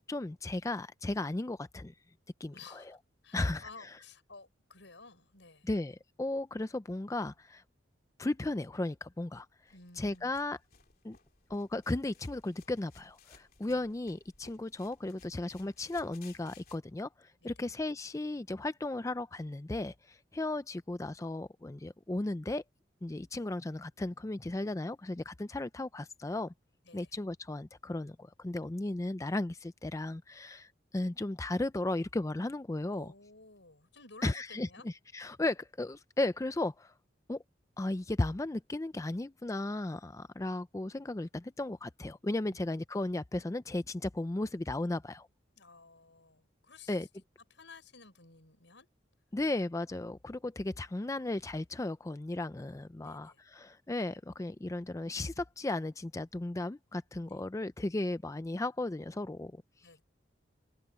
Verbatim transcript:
좀 제가 제가 아닌 것 같은 느낌인 거예요. 아 어 그래요? 네. 네. 어 그래서 뭔가 불편해요. 그러니까 뭔가 음. 제가 음 어 그러니까 근데 이 친구도 그걸 느꼈나 봐요. 우연히 이 친구 저 그리고 또 제가 정말 친한 언니가 있거든요. 이렇게 네네. 셋이 이제 활동을 하러 갔는데 헤어지고 나서 어 인제 오는데 인제 이 친구랑 저는 같은 커뮤니티에 살잖아요. 그래서 이제 같은 차를 타고 갔어요. 근데 이 네네. 친구가 저한테 그러는 거예요. "근데 언니는 나랑 있을 때랑은 좀 다르더라." 이렇게 말을 하는 거예요. 오 좀 놀라셨겠네요? 예. 그 그 예. 그래서 '어 아 이게 나만 느끼는 게 아니구나.'라고 생각을 일단 했던 것 같아요. 왜냐면 제가 인제 그 언니 앞에서는 제 진짜 본 모습이 나오나 봐요. 어 그러실 예. 수도 이 있죠, 편하시는 분이면. 네 맞아요. 그리고 되게 장난을 잘 쳐요, 그 언니랑은. 막 네네. 예 막 그냥 이런저런 시덥지 않은 진짜 농담 같은 네. 거를 되게 많이 하거든요, 서로. 네.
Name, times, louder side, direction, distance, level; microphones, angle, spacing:
voice 1, 0.1-1.9 2.4-3.0 3.3-3.7 5.6-7.6 8.2-9.5 10.0-10.6 11.0-11.2 11.5-22.6 23.0-26.5 26.9-33.1 34.2-36.9 37.3-37.4 37.8-45.3 46.9-47.1 49.3-59.6, left 2 dB, 15° left, 0.4 m, -35 dB
voice 2, 2.5-3.0 3.2-5.7 9.7-10.3 13.6-13.9 17.4-17.6 26.8-27.1 32.9-34.9 42.5-42.7 45.6-47.2 47.5-48.9 53.0-53.4 57.2-57.4 59.8-60.0, left 4 dB, 80° left, 6.0 m, -54 dB
sound 1, 9.7-16.8, left 5 dB, 50° left, 3.3 m, -61 dB
head